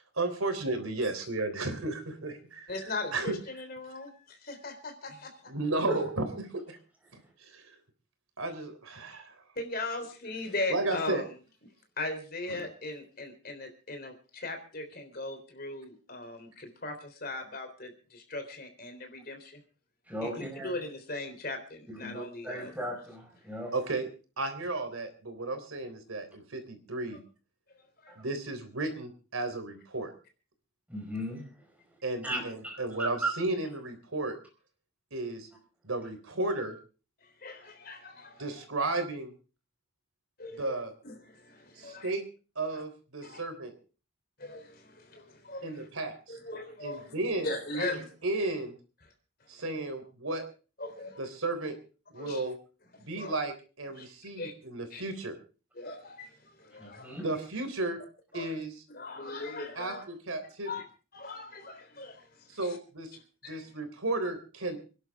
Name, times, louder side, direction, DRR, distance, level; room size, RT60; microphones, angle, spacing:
voice 1, 0.2-3.4 5.5-6.8 7.1-7.7 8.4-9.3 10.7-11.2 12.5-12.6 23.7-24.1 24.4-27.2 28.2-30.1 32.0-34.4 35.1-35.5 35.8-36.8 38.4-39.3 40.6-40.9 41.8-42.2 42.6-43.7 45.6-46.4 46.8-47.5 47.8-47.9 48.2-48.8 49.5-50.4 51.2-51.8 52.1-52.6 53.1-55.4 57.2-58.0 58.3-58.7 59.8-60.7 62.5-63.1 63.5-64.8, right 2 dB, 85° right, 8 dB, 3.6 m, -34 dB
voice 2, 2.7-5.5 9.6-11.3 12.0-19.6 20.2-22.7 28.0-28.1 37.4-38.9 40.4-40.7 41.0-42.1 42.7-42.8 43.2-43.4 44.4-45.7 46.3-47.1 47.4-48.1 50.8-51.2 52.2-52.4 52.9-53.3 53.9-54.1 54.4-54.5 54.9-55.0 55.8-57.3 58.3-58.5 58.9-60.0 60.7-60.8 61.1-62.8 63.4-63.6, left 2 dB, 45° left, 6 dB, 3.7 m, -39 dB
voice 3, 20.1-20.8 21.9-23.7 28.1-28.2 30.9-31.5 32.2-33.3 47.1-47.2 56.8-57.2, right 1 dB, 5° right, 2 dB, 5.1 m, -36 dB
26.5 x 11.0 x 3.6 m, 0.36 s
head